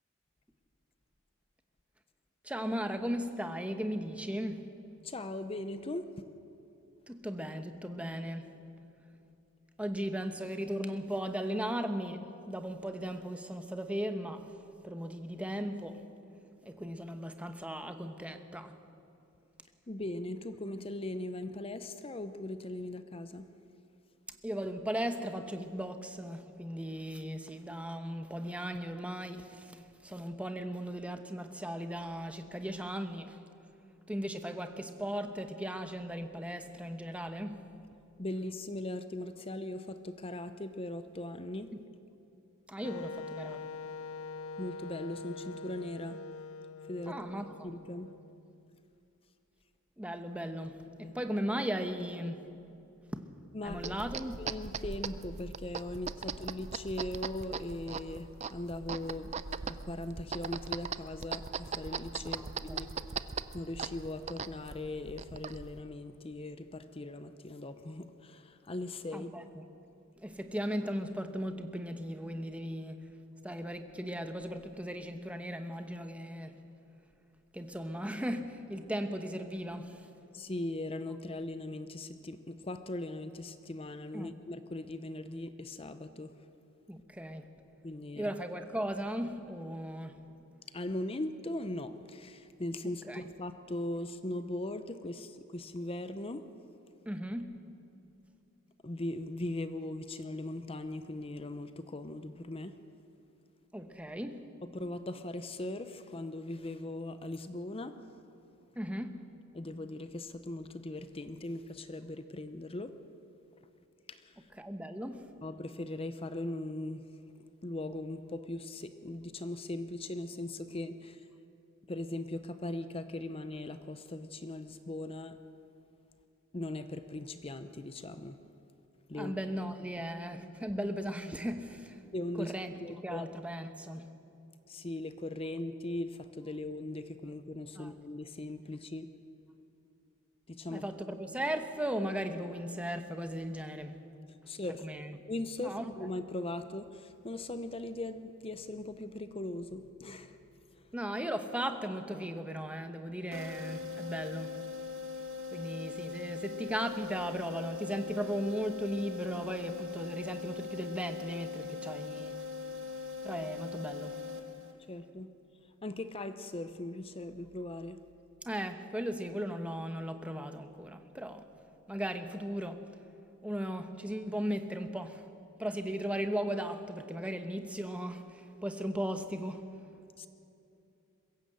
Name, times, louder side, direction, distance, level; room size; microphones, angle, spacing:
voice 1, 2.4-4.7 7.1-8.5 9.8-14.5 14.8-16.1 16.6-18.7 24.4-33.4 34.1-37.8 42.7-43.7 47.0-47.7 50.0-52.5 53.1-53.3 53.6-54.3 62.3-62.8 69.1-69.6 70.2-73.0 73.4-76.6 77.5-80.1 84.1-84.3 86.9-87.5 88.1-90.2 93.1-93.2 97.0-97.6 103.7-104.5 108.8-109.3 114.6-115.3 129.2-132.0 132.3-132.7 133.0-134.1 137.8-137.9 140.7-144.0 144.8-145.2 145.6-145.9 150.9-154.6 155.5-162.3 163.2-164.3 168.4-171.4 171.9-172.9 173.4-175.3 175.6-179.8, equal, 5° right, 1.0 m, -37 dB
voice 2, 5.0-6.0 19.9-23.5 38.2-41.7 44.6-46.2 46.9-48.1 51.0-51.1 53.5-54.0 54.4-59.3 59.7-62.9 63.5-69.3 80.3-86.3 87.8-88.3 90.7-96.5 98.8-102.8 104.6-108.0 109.5-113.0 114.1-114.4 115.4-117.0 117.6-121.2 121.9-125.4 126.5-128.4 129.1-129.3 132.1-133.3 134.7-139.1 140.5-140.8 144.5-144.9 145.3-150.4 164.9-165.3 165.8-168.0 180.2-180.3, left 1 dB, 25° left, 0.7 m, -39 dB
Wind instrument woodwind instrument, 42.8-48.7, left 3 dB, 80° left, 0.5 m, -44 dB
sound 1, 53.7-65.8, right 5 dB, 30° right, 0.5 m, -40 dB
sound 2, 153.3-165.0, left 5 dB, 70° right, 1.8 m, -41 dB
22.0 x 16.0 x 7.9 m
head